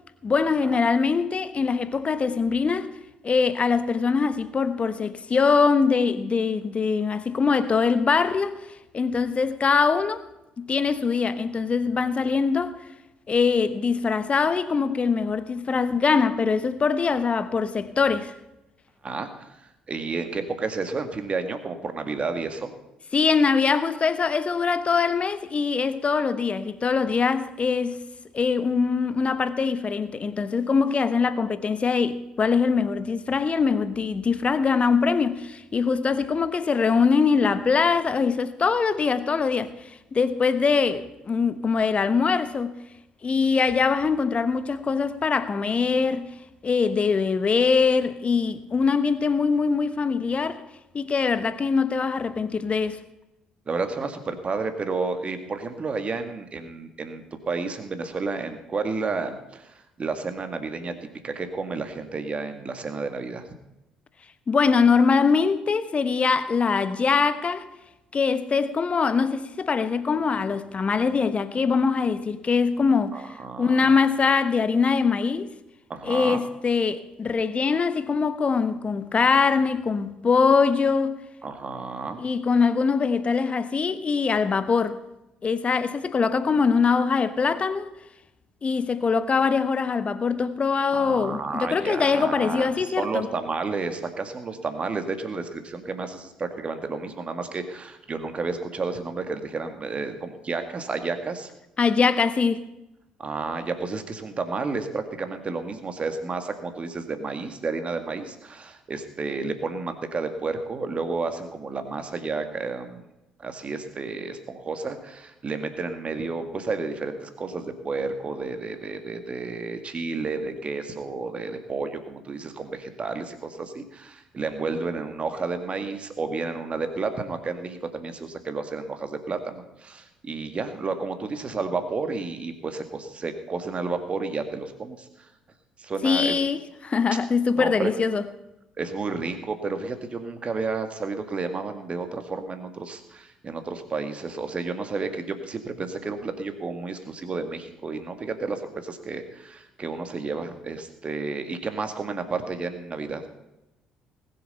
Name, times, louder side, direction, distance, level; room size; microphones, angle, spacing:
voice 1, 0.2-2.9 3.2-8.6 8.9-10.2 10.6-12.8 13.3-18.3 23.1-28.0 28.3-39.7 40.1-42.8 43.2-46.3 46.6-50.6 50.9-53.0 64.5-67.7 68.1-73.2 73.6-75.5 76.0-81.2 82.2-85.0 85.4-87.9 88.6-93.3 101.8-102.6 136.0-138.2, left 5 dB, 35° left, 1.1 m, -23 dB
voice 2, 19.0-22.7 53.7-60.9 61.2-63.5 73.1-74.0 75.9-76.4 81.4-82.2 90.9-101.5 103.2-113.1 113.4-135.3 135.8-136.4 137.1-137.2 137.6-137.9 138.8-153.2, right 4 dB, 35° right, 2.0 m, -31 dB
20.0 x 7.2 x 5.6 m
figure-of-eight pair, 50°, 4 cm